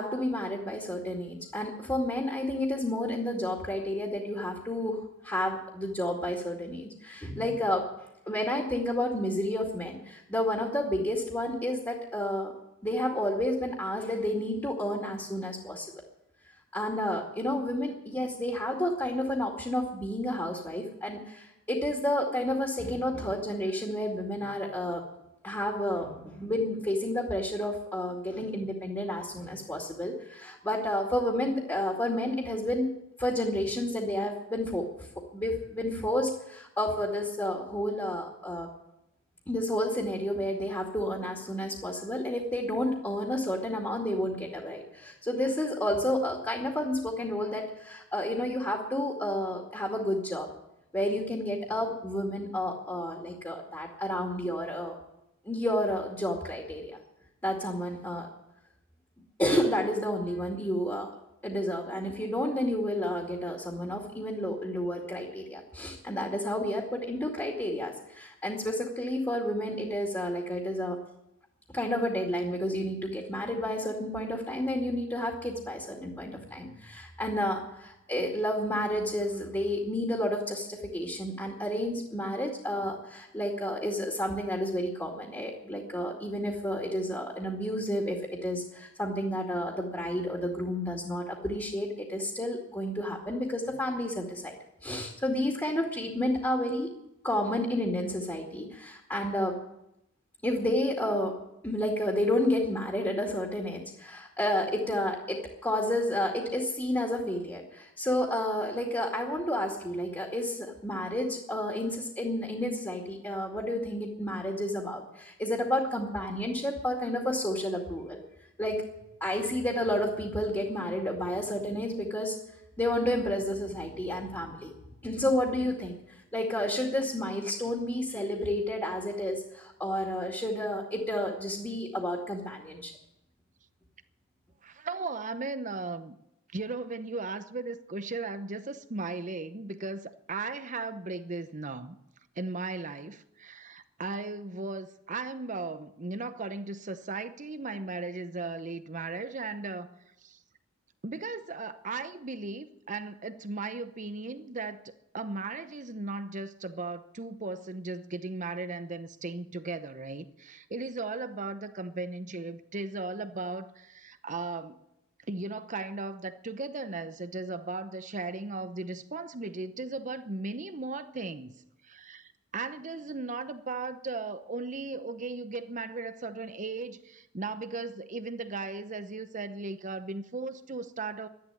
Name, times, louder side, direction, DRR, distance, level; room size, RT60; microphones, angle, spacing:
voice 1, 0.0-7.9 8.3-12.5 12.8-15.9 16.7-25.1 25.4-32.9 33.2-34.9 35.3-38.7 39.5-50.5 50.9-55.0 55.4-57.0 57.4-58.3 59.4-61.1 61.4-71.0 71.7-96.9 97.2-99.6 100.4-101.4 101.6-118.2 118.6-118.8 119.2-122.4 122.8-124.7 125.0-126.0 126.3-132.9, left 1 dB, 15° left, 1 dB, 2.3 m, -31 dB
voice 2, 134.6-136.2 136.5-142.0 142.4-150.4 151.0-164.8 165.3-171.6 171.8-181.3, right 3 dB, 40° right, 11 dB, 0.8 m, -37 dB
13.0 x 11.5 x 9.7 m, 0.85 s
head